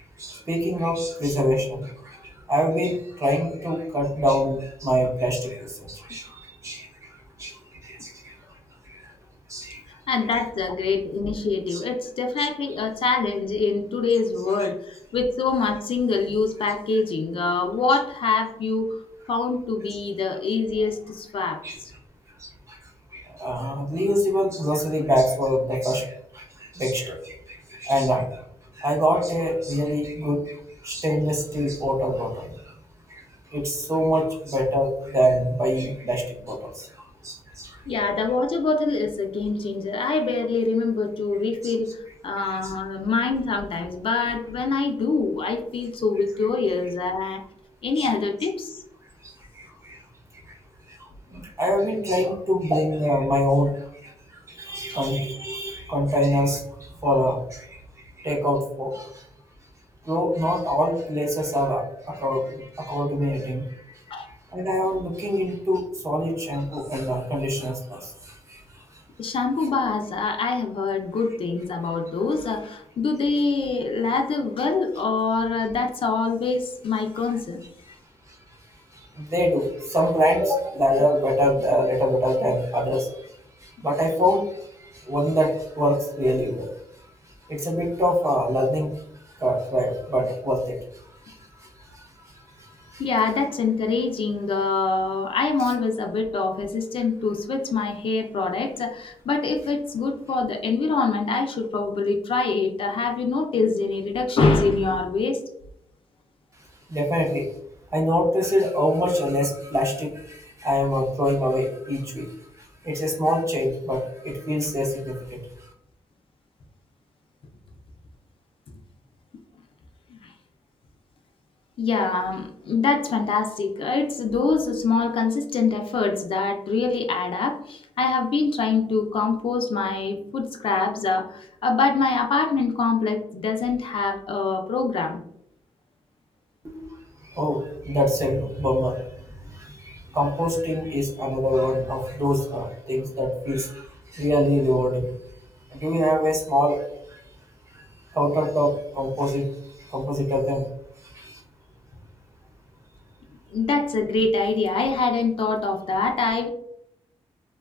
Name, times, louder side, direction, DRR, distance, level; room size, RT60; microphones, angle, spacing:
voice 1, 0.2-2.2 2.5-6.9 7.4-7.6 7.8-8.3 9.5-9.8 11.7-11.8 21.6-21.8 22.4-22.8 23.1-28.2 28.8-30.4 30.8-32.5 33.1-33.2 33.5-36.9 37.2-37.8 41.6-41.7 42.5-42.7 48.0-48.1 49.5-50.0 51.3-53.7 54.0-54.1 54.5-57.8 58.2-59.1 60.1-63.6 64.5-68.1 68.5-68.6 79.2-83.1 83.8-84.5 84.8-86.7 87.5-88.9 89.4-90.8 92.9-93.0 106.9-107.5 107.9-112.3 112.8-115.4 137.3-137.6 137.9-139.0 139.6-143.8 144.1-145.1 145.7-146.8 148.1-149.5 149.9-150.7 151.1-151.4, equal, 25° right, 0 dB, 0.6 m, -24 dB
voice 2, 10.1-19.0 19.3-21.6 37.9-47.4 47.8-48.8 64.1-64.3 69.2-77.6 93.0-105.4 120.1-120.3 121.8-135.2 153.5-156.5, left 4 dB, 55° left, 3 dB, 0.4 m, -24 dB
2.6 x 2.2 x 2.2 m, 0.71 s
wide cardioid pair, 120°, 11 cm